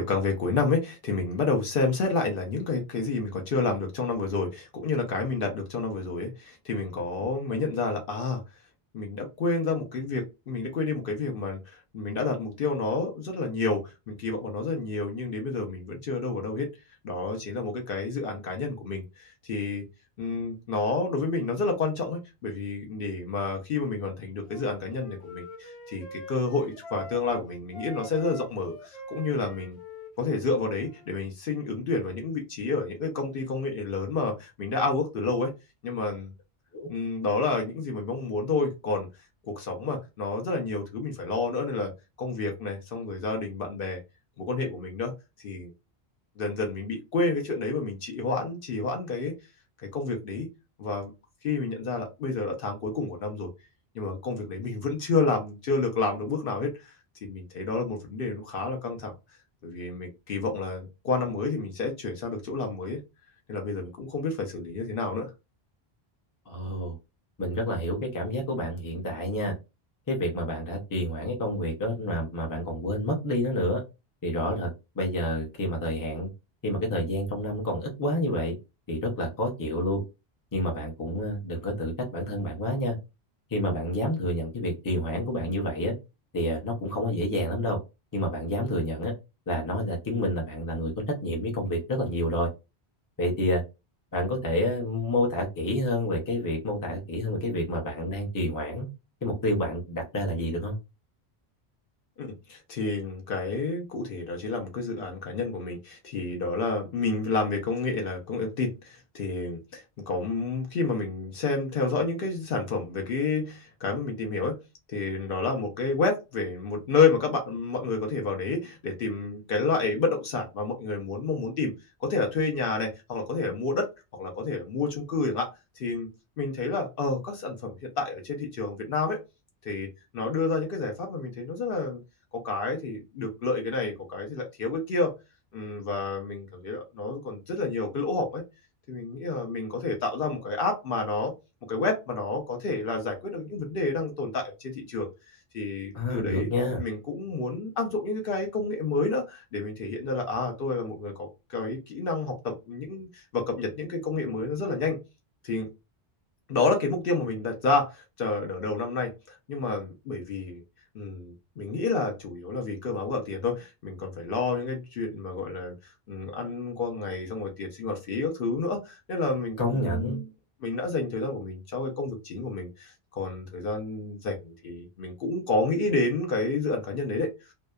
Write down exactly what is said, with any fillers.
Càng về cuối năm ấy, thì mình bắt đầu xem xét lại là những cái cái gì mình còn chưa làm được trong năm vừa rồi, cũng như là cái mình đạt được trong năm vừa rồi ấy, thì mình có mới nhận ra là, à, mình đã quên ra một cái việc mình đã quên đi một cái việc mà mình đã đặt mục tiêu nó rất là nhiều, mình kỳ vọng vào nó rất là nhiều nhưng đến bây giờ mình vẫn chưa đâu vào đâu hết. Đó chính là một cái cái dự án cá nhân của mình. Thì, ừm, nó đối với mình nó rất là quan trọng ấy, bởi vì để mà khi mà mình hoàn thành được cái dự án cá nhân này của mình, thì cái cơ hội và tương lai của mình, mình nghĩ nó sẽ rất là rộng mở, cũng như là mình có thể dựa vào đấy để mình xin ứng tuyển vào những vị trí ở những cái công ty công nghệ lớn mà mình đã ao ước từ lâu ấy. Nhưng mà, ừm, đó là những gì mình mong muốn thôi, còn cuộc sống mà, nó rất là nhiều thứ mình phải lo nữa, nên là công việc này, xong rồi gia đình, bạn bè, mối quan hệ của mình nữa, thì dần dần mình bị quên cái chuyện đấy và mình trì hoãn trì hoãn cái cái công việc đấy. Và khi mình nhận ra là bây giờ là tháng cuối cùng của năm rồi, nhưng mà công việc đấy mình vẫn chưa làm chưa được làm được bước nào hết, thì mình thấy đó là một vấn đề nó khá là căng thẳng. Bởi vì mình kỳ vọng là qua năm mới thì mình sẽ chuyển sang được chỗ làm mới ấy, nên là bây giờ mình cũng không biết phải xử lý như thế nào nữa. Ồ, mình rất là hiểu cái cảm giác của bạn hiện tại nha. Cái việc mà bạn đã trì hoãn cái công việc đó mà mà bạn còn quên mất đi nó nữa, thì rõ thật bây giờ khi mà thời hạn khi mà cái thời gian trong năm nó còn ít quá như vậy thì rất là khó chịu luôn. Nhưng mà bạn cũng, ơ, đừng có tự trách bản thân bạn quá nha. Khi mà bạn dám thừa nhận cái việc trì hoãn của bạn như vậy á, thì, à, nó cũng không có dễ dàng lắm đâu. Nhưng mà bạn dám thừa nhận á, là nó đã chứng minh là bạn là người có trách nhiệm với công việc rất là nhiều rồi. Vậy thì, à, bạn có thể, a, mô tả kỹ hơn về cái việc mô tả kỹ hơn về cái việc mà bạn đang trì hoãn, cái mục tiêu bạn đặt ra là gì được không? Ừm, thì cái cụ thể đó chính là một cái dự án cá nhân của mình, thì đó là mình làm về công nghệ là công nghệ thông tin. Thì có m- khi mà mình xem theo dõi những cái sản phẩm về cái cái mà mình tìm hiểu ấy, thì đó là một cái web về một nơi mà các bạn mọi người có thể vào đấy để tìm cái loại bất động sản mà mọi người muốn mong muốn tìm. Có thể là thuê nhà này, hoặc là có thể là mua đất, hoặc là có thể là mua chung cư chẳng hạn. Thì mình thấy là, ờ, các sản phẩm hiện tại ở trên thị trường Việt Nam ấy, thì nó đưa ra những cái giải pháp mà mình thấy nó rất là có cái thì được lợi cái này, có cái thì lại thiếu cái kia. Ừm, và mình cảm thấy là nó còn rất là nhiều cái lỗ hổng ấy. Thì mình nghĩ là mình có thể tạo ra một cái app mà nó một cái web mà nó có thể là giải quyết được những vấn đề đang tồn tại ở trên thị trường. Thì từ À, được đấy nha. mình cũng muốn áp dụng những cái công nghệ mới nữa để mình thể hiện ra là, à, tôi là một người có cái kỹ năng học tập những và cập nhật những cái công nghệ mới nó rất là nhanh. Thì đó là cái mục tiêu mà mình đặt ra chờ ở đầu năm nay. Nhưng mà bởi vì, ừm, mình nghĩ là chủ yếu là vì cơm áo gạo tiền thôi. Mình còn phải lo những cái chuyện mà, gọi là, ừm, ăn qua ngày, xong rồi tiền sinh hoạt phí các thứ nữa. Nên là mình Công cũng nhận. mình đã dành thời gian của mình cho cái công việc chính của mình, còn thời gian rảnh thì mình cũng có nghĩ đến cái dự án cá nhân đấy đấy.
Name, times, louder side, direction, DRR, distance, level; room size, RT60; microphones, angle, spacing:
voice 1, 0.0-8.4 8.9-16.7 17.0-19.8 20.2-29.8 30.2-35.5 35.8-36.3 36.9-39.1 39.5-41.9 42.2-44.0 44.4-45.1 45.4-45.7 46.4-49.3 49.9-50.5 50.8-51.1 51.4-53.5 53.9-56.9 57.2-59.1 59.6-63.0 63.5-65.3 102.2-114.6 114.9-121.7 122.0-123.8 124.1-126.1 126.4-129.2 129.6-129.9 130.1-132.0 132.3-135.1 135.5-138.4 138.9-141.3 141.7-145.1 145.5-146.5 146.8-155.0 155.4-155.7 156.5-160.6 160.9-170.3 170.6-177.3, left 3 dB, 65° left, 3 dB, 0.8 m, -29 dB
Wind instrument woodwind instrument, 24.5-27.4 27.7-31.1, left 2 dB, 90° left, 0.9 m, -44 dB
voice 2, 66.5-67.0 67.4-69.5 70.1-73.8 74.2-74.7 75.0-76.3 76.6-78.6 78.9-80.0 80.5-83.0 83.5-85.9 86.3-87.8 88.1-89.1 89.5-92.5 93.2-93.6 94.1-98.9 99.2-100.8 145.9-146.8 169.6-170.2, left 1 dB, 25° left, 1 dB, 0.6 m, -29 dB
2.7 x 2.1 x 2.2 m, 0.25 s
omnidirectional pair, 1.1 m